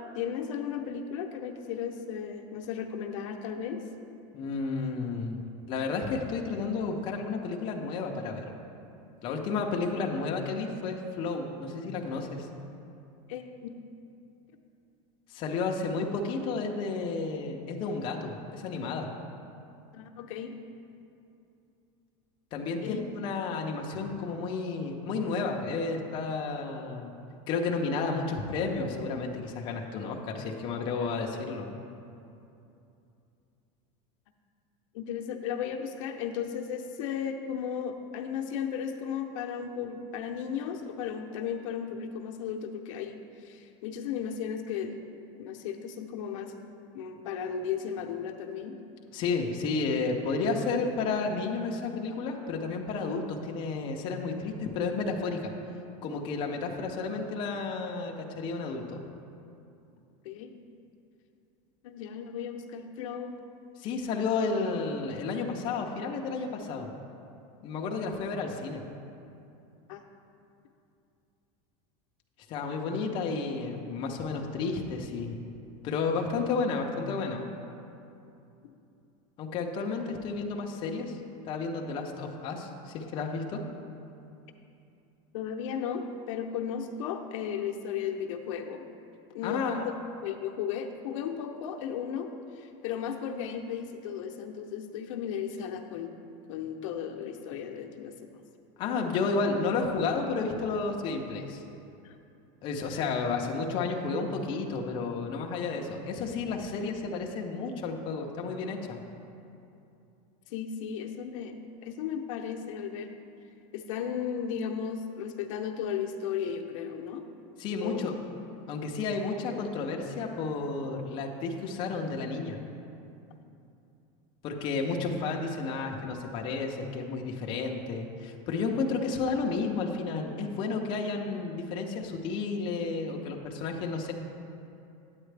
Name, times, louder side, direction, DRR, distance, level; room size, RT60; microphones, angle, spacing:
voice 1, 0.1-3.8 9.2-9.3 13.3-13.7 19.9-20.5 22.8-23.0 34.9-45.0 45.4-46.5 46.9-48.8 60.2-60.6 61.8-63.4 69.9-70.0 78.6-78.7 85.3-88.9 89.3-89.9 90.2-96.1 96.5-98.4 102.0-102.1 110.5-111.5 111.8-113.1 113.7-117.2 117.8-118.1 123.3-123.4, left 7 dB, 80° left, 4 dB, 0.7 m, -35 dB
voice 2, 4.3-8.4 9.2-12.5 15.3-19.1 22.5-27.1 27.5-31.7 49.1-55.5 56.0-59.0 63.8-66.9 67.6-68.8 72.5-75.3 75.8-77.4 79.4-81.2 81.4-83.6 89.4-89.9 98.8-101.6 102.6-109.0 117.6-118.1 118.7-122.6 124.4-134.1, left 4 dB, 30° left, 1 dB, 0.6 m, -32 dB
8.9 x 8.7 x 3.3 m, 2.7 s
supercardioid pair, 175°, 17 cm